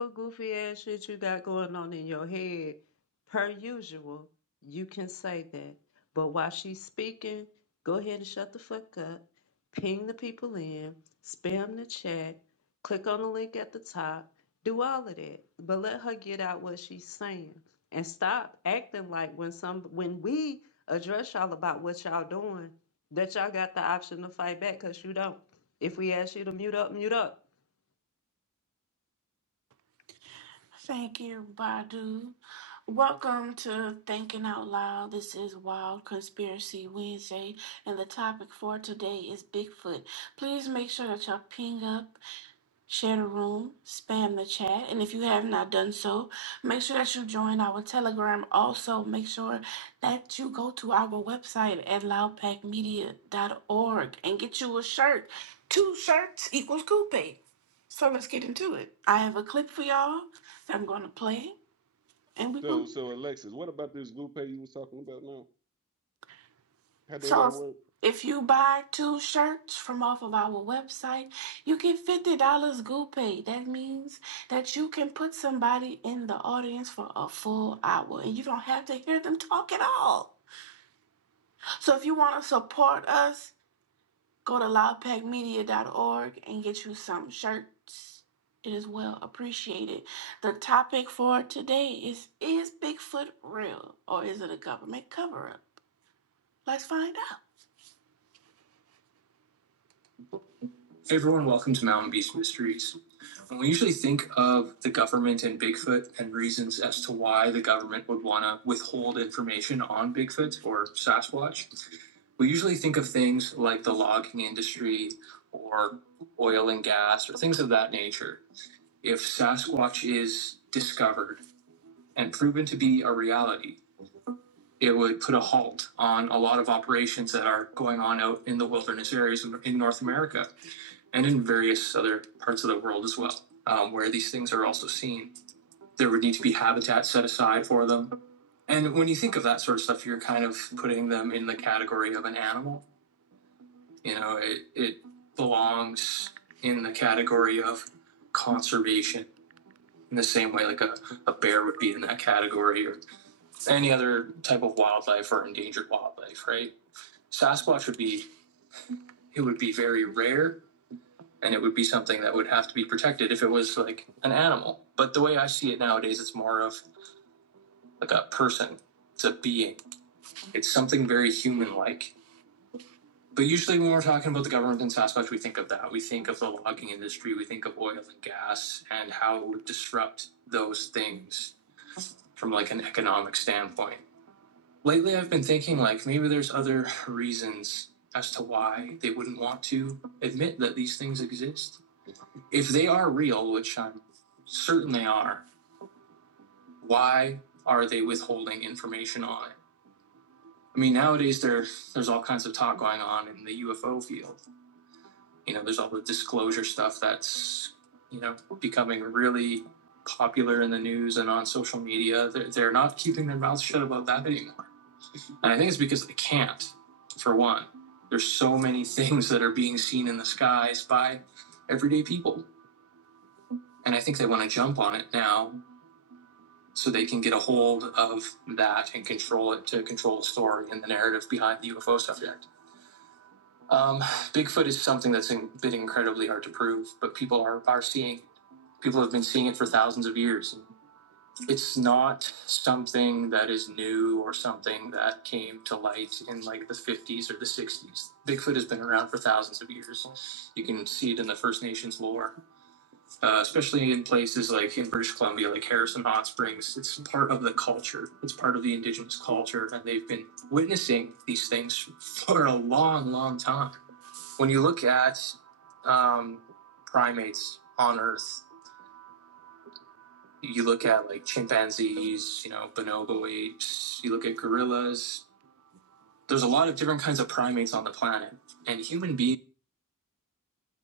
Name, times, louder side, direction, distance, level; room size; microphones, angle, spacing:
voice 1, 0.0-2.7 3.3-4.3 4.6-5.7 6.2-7.5 7.9-9.2 9.7-10.9 11.3-12.3 12.8-14.2 14.6-17.5 17.9-20.6 20.9-22.7 23.1-25.3 25.8-27.3, left 5 dB, 70° left, 0.7 m, -33 dB
voice 2, 30.2-42.5 42.9-57.3 57.9-61.6 62.4-62.8 67.2-67.6 68.0-80.7 81.6-83.5 84.5-88.2 88.6-95.6 96.7-97.4 100.6-112.1 112.4-118.7 119.0-121.5 121.8-124.4 124.8-135.4 135.8-138.4 138.7-142.8 143.8-146.3 146.6-147.9 148.3-149.3 150.0-153.2 153.6-158.3 158.7-160.6 160.9-167.2 168.0-168.8 169.2-170.0 170.2-172.1 172.7-172.9 173.3-181.5 181.8-184.1 184.8-187.9 188.1-191.7 192.1-192.2 192.5-194.0 194.5-195.4 195.8-195.9 196.8-199.5 200.4-204.4 204.9-205.0 205.5-207.7 208.1-209.7 210.1-216.8 217.2-222.5 223.5-225.8 226.1-226.2 226.8-232.4 232.7-232.8 233.6-238.2 238.5-240.7 241.4-252.3 253.2-265.4 265.6-269.8 270.2-275.2 276.3-278.4 278.6-279.4, right 7 dB, 75° right, 0.5 m, -28 dB
voice 3, 62.6-65.4 67.1-67.7, right 2 dB, 20° right, 0.6 m, -38 dB
15.5 x 5.4 x 3.8 m
head